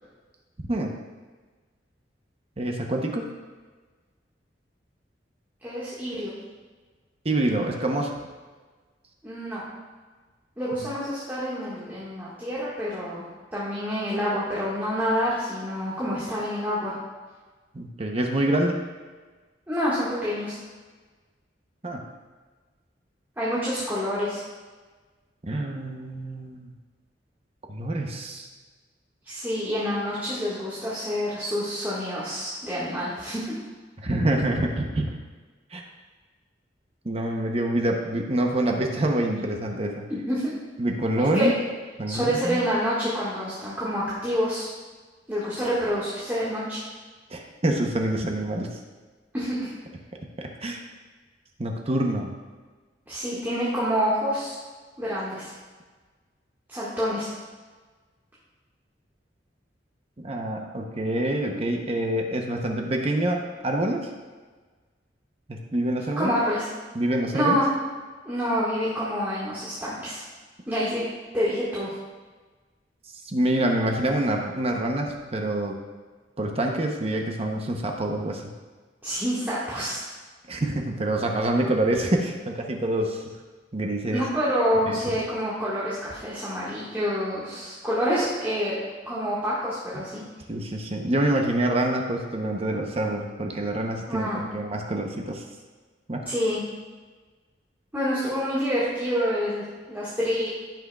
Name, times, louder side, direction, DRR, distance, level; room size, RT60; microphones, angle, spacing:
voice 1, 2.6-3.2 7.2-8.1 17.7-18.8 21.8-22.1 25.5-26.7 27.7-28.5 34.0-35.1 35.7-35.8 37.0-40.0 40.8-41.5 42.0-42.6 47.3-48.7 50.4-50.8 51.6-52.3 60.2-64.1 65.5-66.3 66.9-67.6 73.2-75.7 76.4-78.4 80.5-83.2 83.7-84.2 84.9-85.0 90.5-95.4 96.1-96.3, right 1 dB, 35° right, 2 dB, 0.8 m, -26 dB
voice 2, 5.6-6.3 9.2-9.6 10.6-13.3 13.5-16.9 19.7-20.6 23.4-24.4 29.2-33.5 40.1-40.5 41.3-41.6 42.1-44.7 45.3-46.8 49.3-49.7 53.1-54.6 55.0-55.5 56.7-57.3 66.2-66.7 67.3-67.7 68.3-70.2 70.7-71.1 71.3-72.0 79.0-80.0 84.1-88.8 89.1-90.2 94.1-94.4 96.3-96.6 97.9-100.5, equal, 10° right, -9 dB, 1.7 m, -27 dB
14.5 x 6.2 x 2.3 m, 1.4 s
head